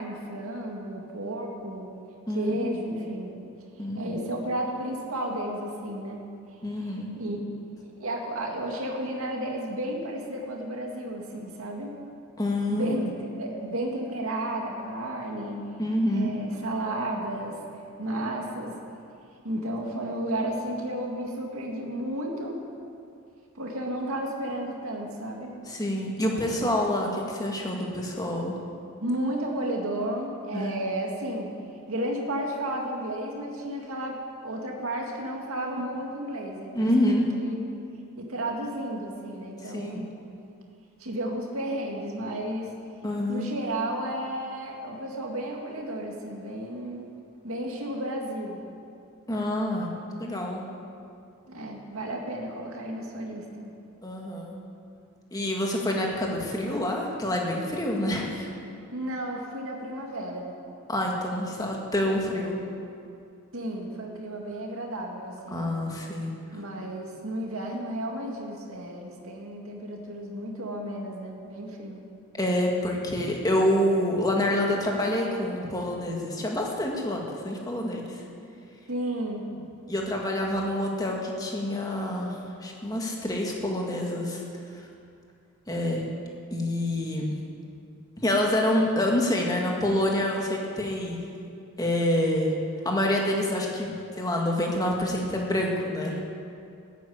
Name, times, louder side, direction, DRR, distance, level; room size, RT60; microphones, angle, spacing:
voice 1, 0.0-1.9 2.3-3.3 3.9-6.3 7.2-7.4 8.0-11.9 12.7-13.1 13.4-15.7 16.1-17.6 18.0-18.8 19.4-22.6 23.6-25.5 26.2-26.8 29.0-31.5 31.9-37.6 38.2-40.1 41.0-42.7 43.3-47.1 47.4-48.6 51.5-53.7 58.9-60.5 63.5-65.8 66.5-72.0 78.9-79.5, right 1 dB, 75° right, 0 dB, 2.2 m, -33 dB
voice 2, 2.3-3.0 3.8-4.1 6.6-7.1 12.4-13.1 15.8-16.3 25.7-28.6 30.5-30.7 36.7-37.3 39.6-40.1 43.0-43.5 49.3-49.9 50.2-50.6 54.0-54.6 55.3-58.5 60.9-62.6 65.5-66.6 72.3-78.2 79.9-84.4 84.7-84.9 85.7-86.0 86.5-87.4 88.2-91.2 91.8-92.5 92.8-96.2, left 1 dB, 15° left, -1 dB, 1.9 m, -27 dB
14.0 x 9.2 x 9.5 m, 2.5 s
head